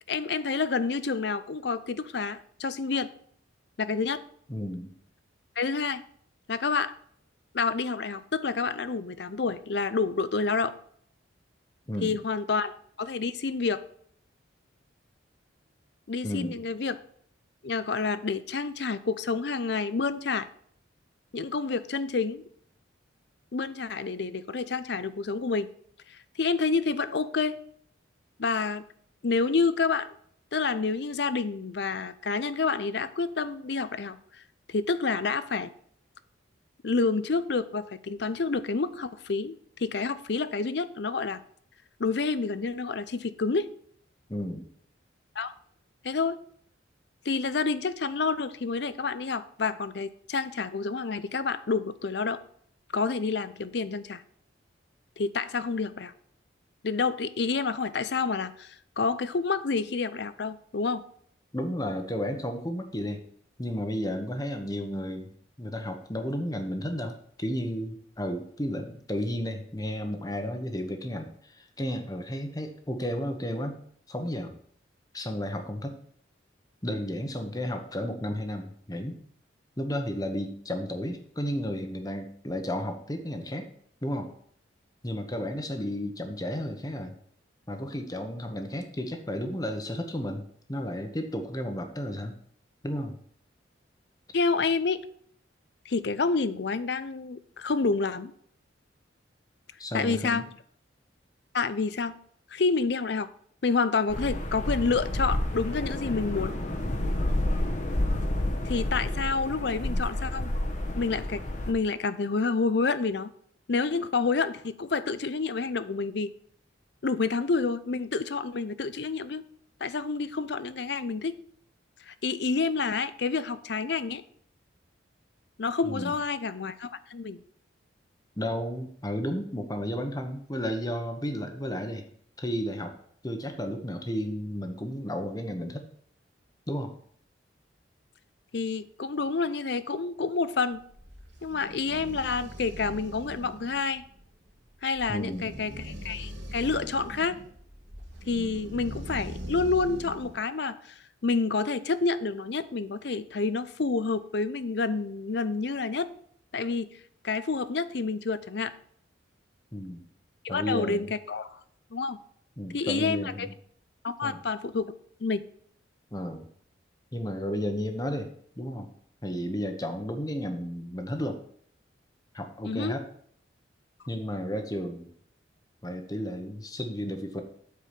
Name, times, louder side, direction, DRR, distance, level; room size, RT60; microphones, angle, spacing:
voice 1, 0.1-3.1 3.8-4.2 5.6-6.0 6.5-6.9 7.5-10.7 12.0-13.8 16.1-17.0 17.6-20.5 21.3-22.4 23.5-25.7 26.1-27.6 28.4-28.9 29.2-30.1 30.5-34.2 34.7-35.7 36.8-41.4 42.0-43.7 45.4-45.5 46.0-46.4 47.2-52.4 52.9-54.2 55.2-56.1 56.8-61.0 94.3-95.0 95.9-98.3 99.9-100.4 101.5-102.2 102.5-103.3 103.6-106.6 108.6-110.5 111.0-113.3 113.7-116.3 117.0-119.4 119.8-121.4 122.1-124.2 125.6-127.4 138.5-140.8 141.4-144.0 144.8-147.3 148.3-156.1 156.5-156.9 157.2-158.7 160.4-161.6 161.9-162.2 162.7-163.5 164.0-164.9 165.2-165.4 172.6-173.0, left 4 dB, 60° left, 14 dB, 0.5 m, -28 dB
voice 2, 4.5-4.9 11.9-12.2 16.2-16.6 44.3-44.7 61.5-63.2 63.6-65.3 65.6-73.8 74.1-74.6 75.1-76.0 76.8-79.2 79.8-83.7 84.0-84.3 85.0-87.1 87.7-90.4 90.7-92.3 92.8-93.2 99.8-100.4 125.9-126.1 128.4-132.1 132.4-133.0 133.2-135.9 136.7-136.9 145.1-145.5 159.7-160.1 160.5-161.1 162.6-163.5 164.2-164.4 166.1-166.5 167.1-168.3 168.6-168.9 169.2-171.4 172.3-173.1 174.1-175.1 175.8-177.4, equal, 20° left, 6 dB, 1.0 m, -33 dB
sound 1, 104.1-111.7, left 1 dB, 40° left, 1.0 m, -29 dB
sound 2, 140.7-150.4, equal, 70° right, 2.5 m, -41 dB
8.3 x 4.7 x 7.2 m, 0.62 s
head